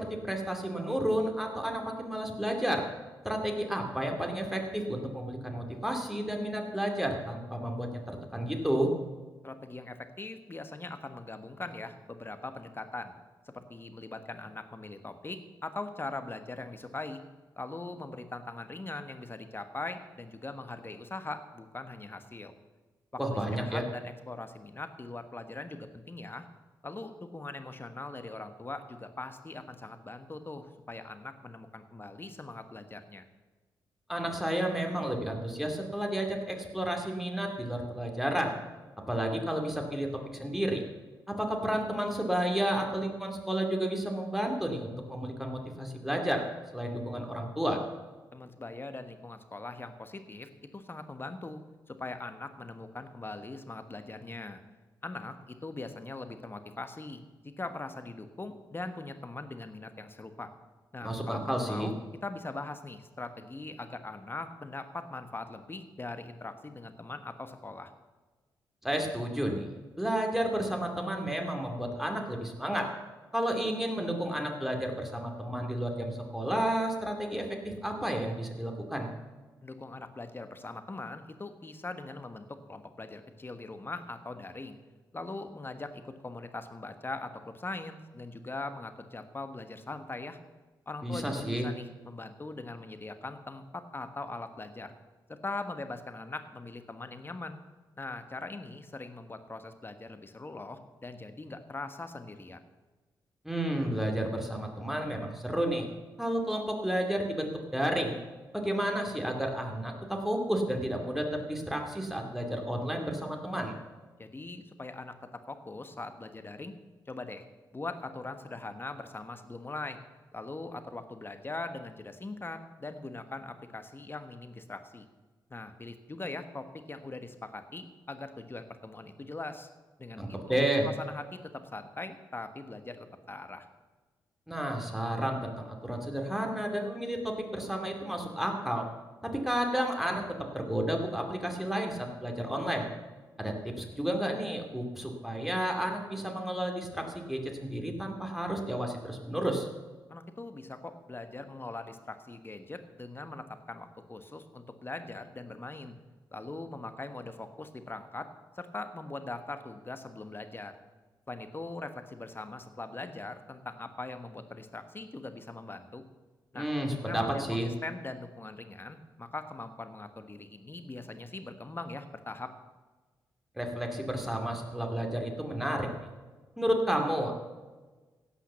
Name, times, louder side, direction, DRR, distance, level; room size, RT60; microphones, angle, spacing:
voice 1, 0.0-2.8 3.2-8.9 23.2-23.8 34.1-38.5 39.1-40.8 41.3-46.5 46.7-47.8 61.0-61.9 68.8-69.7 70.0-72.9 73.3-79.1 91.0-91.7 103.4-105.9 106.2-108.1 108.5-113.7 130.2-130.9 134.5-138.9 139.2-142.9 143.4-149.7 166.5-167.7 173.6-176.1 176.6-177.4, right 1 dB, 5° right, 2 dB, 2.5 m, -31 dB
voice 2, 9.4-13.1 13.4-17.2 17.6-22.5 23.1-26.5 26.8-33.3 48.3-51.6 51.9-54.6 55.0-60.5 60.9-61.9 62.2-67.9 79.6-84.8 85.1-90.4 90.9-94.9 95.3-97.6 98.0-102.6 114.2-116.7 117.1-117.4 117.7-120.0 120.3-125.1 125.5-129.7 130.0-133.7 150.1-155.9 156.3-158.3 158.5-160.8 161.3-166.0 166.5-172.5, left 2 dB, 30° left, 9 dB, 1.3 m, -41 dB
16.5 x 5.8 x 7.0 m, 1.3 s
cardioid pair, 70°, 8 cm